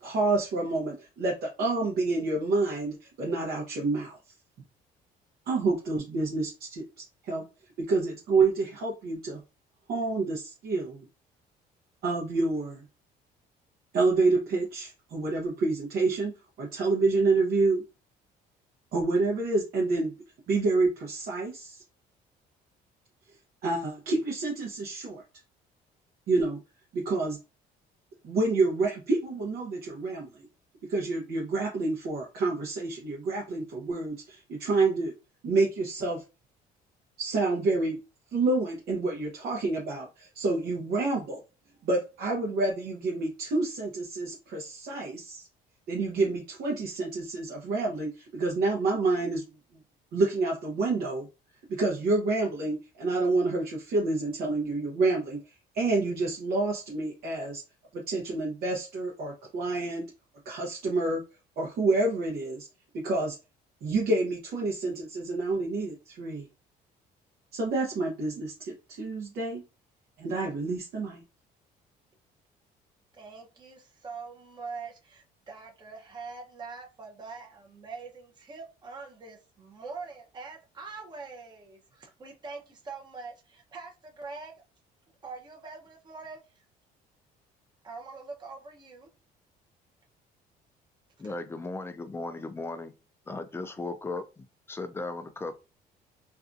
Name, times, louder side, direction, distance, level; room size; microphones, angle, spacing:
voice 1, 0.0-4.2 5.5-7.4 7.8-9.4 9.9-11.1 12.0-12.8 13.9-16.3 16.6-17.8 18.9-20.1 20.5-21.8 23.6-25.2 26.3-26.6 26.9-27.4 28.2-30.5 30.9-35.1 35.4-36.2 37.2-38.0 38.3-41.4 41.8-45.5 45.9-49.5 50.1-51.3 51.7-57.6 57.9-60.0 60.4-61.2 61.6-62.7 62.9-63.4 63.8-66.5 67.5-69.6 70.2-71.2, right 3 dB, 65° right, 0.7 m, -28 dB
voice 2, 73.1-84.6 85.2-86.6 87.8-89.1 93.5-93.8, right 4 dB, 25° right, 0.7 m, -43 dB
voice 3, 91.2-92.9 93.3-95.6, left 3 dB, 15° left, 0.4 m, -36 dB
2.6 x 2.2 x 2.5 m
cardioid pair, 110°, 17 cm